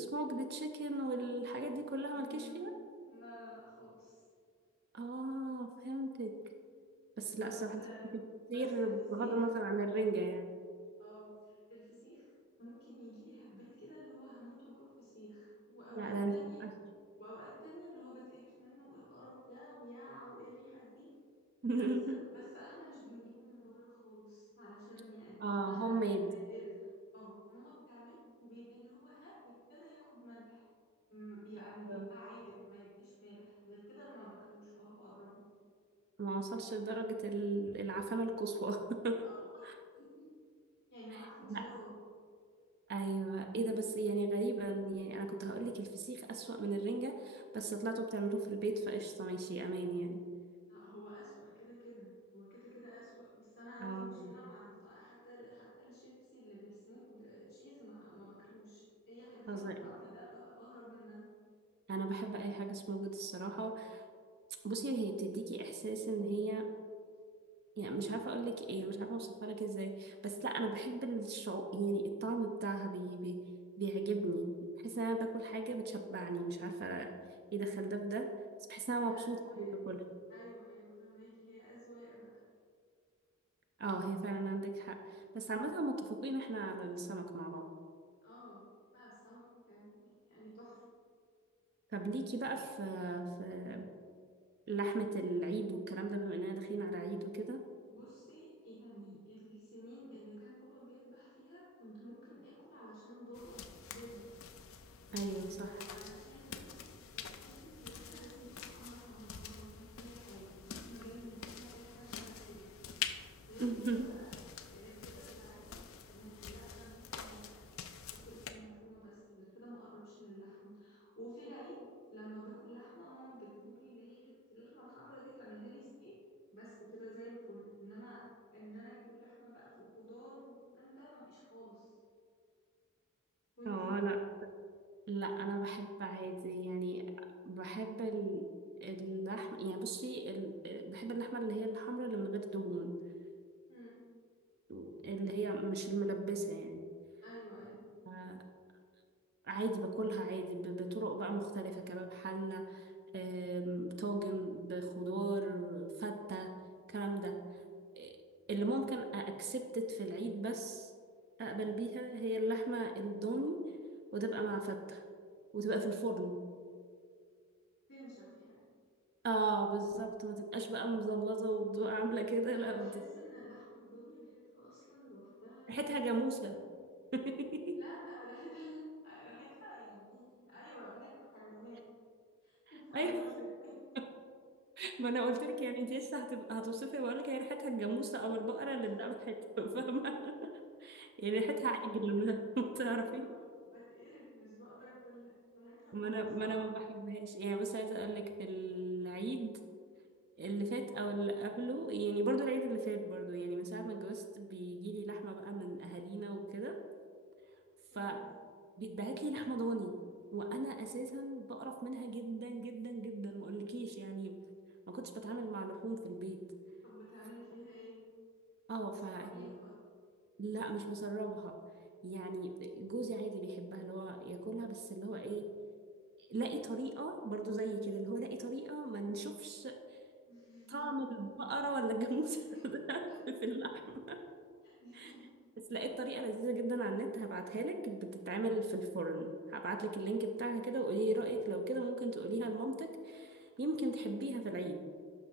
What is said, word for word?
سموكد تشيكن والحاجات دي كلها مالكيش فيها؟ لا لا خالص. اه فهمتك. بس لا الصراحة انت بتحبي كتير بغض النظر عن الرنجة يعني. اه، الفسيخ ممكن يجيلي هبات كده اللي هو هموت واكل فسيخ، لا واوقات انا تانية للأسف. واوقات تانية اللي هو بتقرف منه وايه القرف ده ويا وايه الريحة دي. بس بس احنا مش بنجيبه من بره خالص علشان يعني اه هوم نخفف ميد. القرفة. اه، ماما بتعمله وبيبقى اللي هو ها ابتدى ياخد ملح. م- يعني بيبقى عادم ما يبقاش مالح، غير كده ما باكلوش ولا بقربه. ما وصلش لدرجة ال- العفانة القصوى. اه. يعني عارفة لا صوابع. ايوه ايه ده، بس يعني غريبة يعني، انا كنت هقول لك الفسيخ اسوأ من الرنجة، بس طلعتوا بتعملوه في البيت فقشطة ماشي امان يعني. لا هو أسوأ كده كده، هو كده كده أسوأ، بس أنا عندي اه مشكلة مع الف... حتى ال... حتى الشيبسي اللي بالسموكد تشيز ما, ما باكلوش أي حاجة فظيع. سموكد ب- بهرب منها. انا بحب اي حاجة سموكد الصراحة. بصي هي بتديكي احساس ان هي، يعني مش عارفة اقول لك ايه، مش عارفة اوصفها لك ازاي، بس لا انا بحب الشعور يعني الطعم بتاعها بي بي بيعجبني، بحس ان انا باكل حاجة بتشبعني، مش عارفة ايه دخل ده في ده، بس بحس ان انا مبسوطة وانا أذواق. باكلها. أيوة أيوة فهماكي، هي أذواق بقى. اه هي فعلا عندك حق، بس عامة متفقين احنا على السمك مع بعض. اه لا السمك يعني يعني تحفة. طب ليكي بقى في في لحمة العيد والكلام ده، بما اننا داخلين على عيد وكده؟ بصي يعني السنين اللي كان بابا بيذبح فيها كنت ممكن آكل علشان ضاني ضاني. ايوه صح. علشان معز وأخوه ولسه لازم يذبحوا مرة رمضان عشان كل حاجة، فاحنا دايما بنجيب أي حاجة عشان العيد. غير كده بقى غير كده العيد كانت الأغلب فسيخ. باكل لحمة مفرومة بس غير كده ما قربش من اللحمة. وفي العيد لما باكل لحمة ماما بتجيبولي اللي هي حتة اللحمة الحمرا دي تعملها لي ستيك. بس كده زي الفل، انما ان انا اكل لحمة بقى في الخضار والكلام ده مفيش خالص. وانتي؟ اه لا لا انا بحب عادي يعني، بحب ال- اللحم يعني، بصي ال... بحب اللحمه اللي هي الحمراء اللي من غير دهون، مم. اللي هي مش الملبسه يعني. ايوه ايوه. آه، عادي باكلها عادي ب- بطرق بقى مختلفه، كباب حله، آم، طاجن بخضار، فته، الكلام ده. اللي ممكن اكسبتت في العيد بس اقبل بيها هي اللحمه الضاني، وتبقى مع فته، وتبقى في الفرن. تنشف يعني. اه بالظبط، ما تبقاش بقى مزلظه وتبقى عامله كده، انا لا بحس بتبقى ان اللحمة الضاني ريحتها اصلا لوحدها. ريحتها جاموسه. لا ريحتها ريحتها يعني ايه، ايوه ريحة حيوانات. ايوه، معرفش ليه. ما انا قلت لك يعني انت لسه هتبقى هتوصفي، بقول لك هي ريحتها الجاموسه او البقره اللي اتذبحت، فاهمه؟ يعني ريحتها عجل، ما تعرفي. اه بتقرف مش بقدر اكلها، ريحتها ما انا بتبقى ما انا ما صعبة. بحبهاش يعني. بس عايزه اقول لك في العيد اللي فات او اللي قبله يعني، برضو العيد اللي فات برضو يعني، من ساعه ما اتجوزت بيجي لي لحمه بقى من اهالينا وكده، مم. فبيتبعت لي لحمه ضاني، وانا اساسا بقرف منها جدا جدا جدا، ما اقولكيش يعني، ما كنتش بتعامل مع لحوم في البيت. طب بتعملي فيها ايه؟ اه ف بتسربيها ولا؟ لا مش بسربها يعني، جوزي عادي بيحبها اللي هو ياكلها، بس اللي هو ايه، لاقي طريقه برضو زي كده، اللي هو لاقي طريقه ما نشوفش طعم البقره ولا الجاموسه ده في اللحمه. بس لقيت طريقة لذيذة جدا على النت، هبعتها لك، بتتعمل في الفرن، هبعت لك اللينك بتاعها كده، وقولي لي رأيك، لو كده ممكن تقوليها لمامتك، يمكن تحبيها في العيد.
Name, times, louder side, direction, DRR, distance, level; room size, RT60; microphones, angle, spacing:
voice 1, 0.0-2.7 4.9-6.3 7.2-7.8 8.1-8.2 8.5-10.5 15.9-16.7 21.6-22.2 25.4-26.3 31.9-32.1 36.2-39.2 41.5-41.7 42.9-50.2 53.8-54.4 59.5-60.0 61.9-64.0 64.6-66.7 67.8-74.5 74.8-77.2 77.5-78.3 78.7-80.0 83.8-87.7 91.9-93.9 94.7-97.7 105.1-105.7 113.6-114.1 133.7-134.2 135.1-137.1 137.4-138.5 138.8-143.0 144.7-146.8 148.1-148.5 149.4-152.9 153.1-156.5 156.9-157.5 157.9-158.1 158.5-160.9 161.4-163.6 164.1-165.0 165.5-166.5 169.2-172.9 175.7-176.6 177.1-177.8 182.9-183.2 184.0-184.1 184.8-190.5 190.8-193.3 195.9-199.6 200.4-206.8 208.0-208.2 208.8-210.0 210.3-214.4 214.9-216.5 218.7-219.5 220.4-221.6 222.0-225.5 226.3-229.8 230.7-232.4 232.6-234.2 235.0-235.1 235.7-244.8, right 2 dB, 45° right, 6 dB, 0.5 m, -37 dB
voice 2, 2.1-2.7 3.1-4.2 7.3-8.1 8.5-8.9 9.2-9.5 11.0-12.3 12.6-16.6 17.2-21.1 21.7-26.7 27.1-30.6 31.1-35.5 39.2-39.3 39.9-40.3 40.9-42.0 50.7-61.3 78.8-79.7 80.3-82.3 88.2-88.7 88.9-90.8 97.9-103.6 103.9-104.4 105.4-106.8 107.1-112.7 113.5-114.3 114.7-117.6 118.1-126.2 126.5-128.2 128.5-132.0 133.6-134.0 143.7-144.0 147.2-147.9 167.9-168.6 172.5-176.1 177.7-181.8 182.4-184.0 185.2-185.3 188.5-189.0 191.3-191.9 192.8-196.6 207.9-208.2 216.8-218.0 218.8-219.7 230.2-231.0 232.2-232.6 233.1-233.2 234.6-235.3, equal, 45° left, -8 dB, 1.9 m, -52 dB
sound 1, 103.3-118.5, left 7 dB, 70° left, 0.5 m, -48 dB
11.5 x 6.3 x 2.6 m, 2.1 s
head